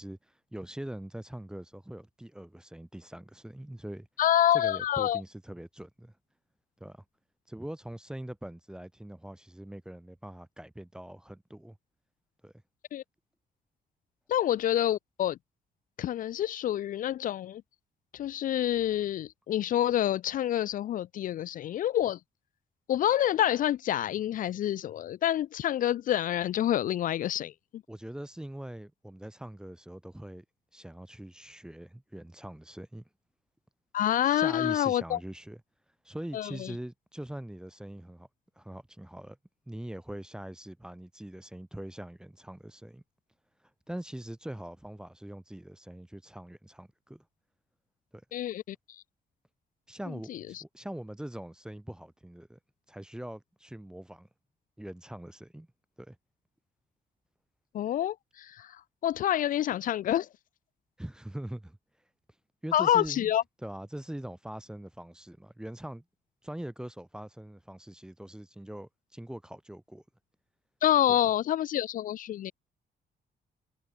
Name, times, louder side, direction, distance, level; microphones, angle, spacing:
voice 1, 0.0-4.1 4.5-6.1 6.8-7.0 7.5-11.8 12.4-12.5 27.9-30.4 30.7-33.0 34.2-35.6 36.0-38.3 38.6-39.4 39.7-43.0 43.9-47.2 48.1-48.2 49.9-50.3 50.6-52.6 52.9-54.3 54.8-55.7 56.0-56.2 61.0-61.8 62.6-63.4 63.6-66.0 66.4-70.0 71.1-71.2, right 1 dB, 5° right, 0.5 m, -42 dB
voice 2, 4.2-5.2 12.9-13.0 14.3-15.4 16.0-17.6 18.1-22.2 22.9-27.8 33.9-35.2 36.3-36.7 48.3-48.8 50.3-50.4 57.7-58.8 59.0-60.3 62.7-63.4 70.8-72.5, left 11 dB, 50° left, 0.4 m, -27 dB
cardioid pair, 170°, 17 cm